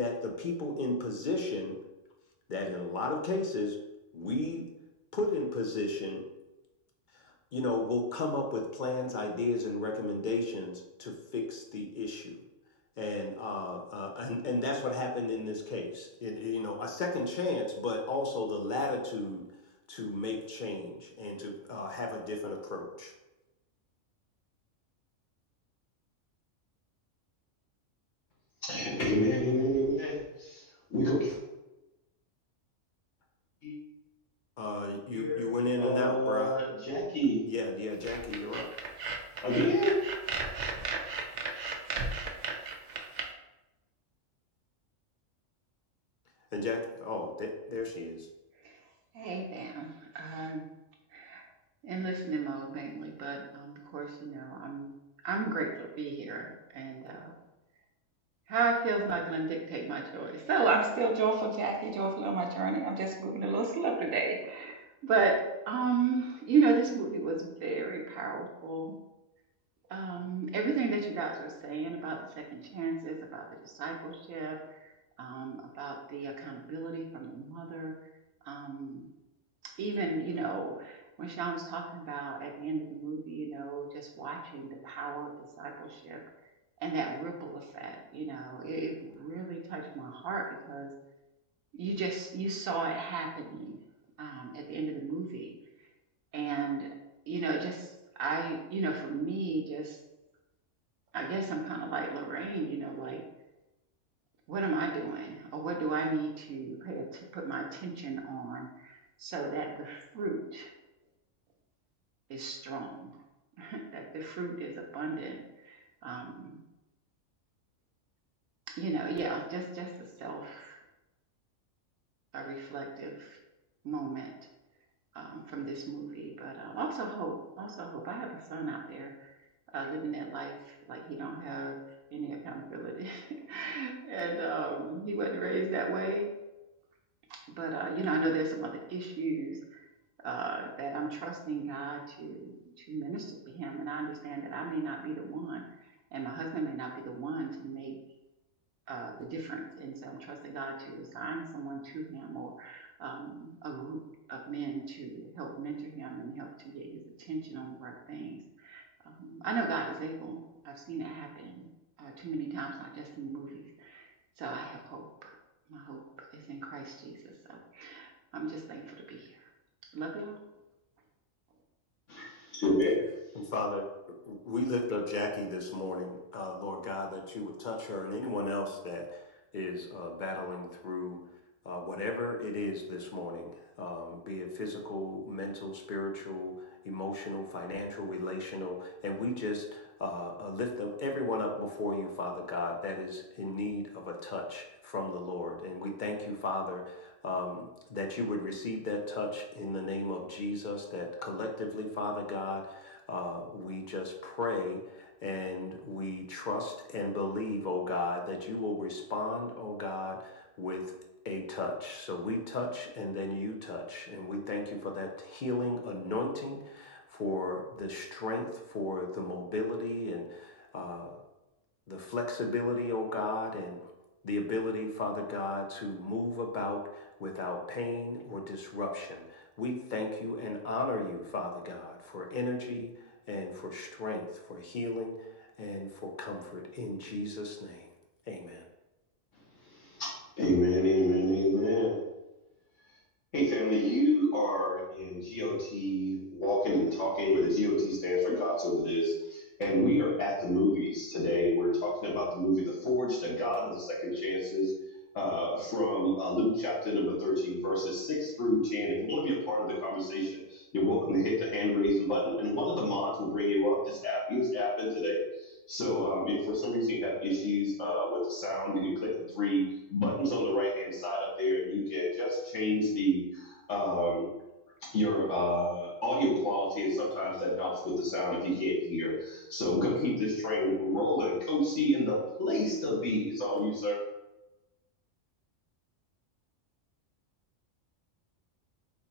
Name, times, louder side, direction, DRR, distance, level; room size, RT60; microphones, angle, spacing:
voice 1, 0.0-1.8 2.5-3.8 4.1-4.7 5.1-6.2 7.1-12.4 13.0-19.5 19.9-23.1 34.6-36.5 37.5-38.7 46.5-48.3 173.3-173.9 174.3-179.2 179.5-181.2 181.6-210.9 211.2-221.2 221.9-223.8 224.2-237.9 238.3-238.6, left 2 dB, 55° left, 2 dB, 0.6 m, -35 dB
voice 2, 28.6-30.6 30.9-31.4 33.6-33.8 35.1-35.5 35.8-37.4 39.4-40.0 172.1-173.2 239.7-242.0 243.3-254.7 255.1-269.6 269.9-274.3 274.8-284.0, left 1 dB, 70° left, -5 dB, 1.9 m, -29 dB
sound 1, 38.0-43.2, right 4 dB, 60° right, 0.4 m, -35 dB
voice 3, 49.1-50.7 51.1-51.5 51.8-54.9 55.2-57.4 58.5-65.4 65.7-68.9 69.9-74.9 75.2-78.0 78.4-79.1 79.6-85.3 85.6-86.2 86.8-90.9 91.7-93.8 94.2-95.5 96.3-96.9 97.3-100.0 101.1-103.2 104.5-110.7 112.3-113.2 113.6-116.6 118.7-120.8 122.3-123.4 123.8-124.3 125.1-129.3 129.7-131.8 132.1-136.3 137.3-139.9 140.2-148.0 148.9-154.0 154.3-161.7 162.0-164.1 164.4-165.4 165.7-169.5 169.8-170.4, right 4 dB, 85° right, 2 dB, 1.0 m, -35 dB
4.3 x 3.9 x 2.9 m, 0.99 s
omnidirectional pair, 1.3 m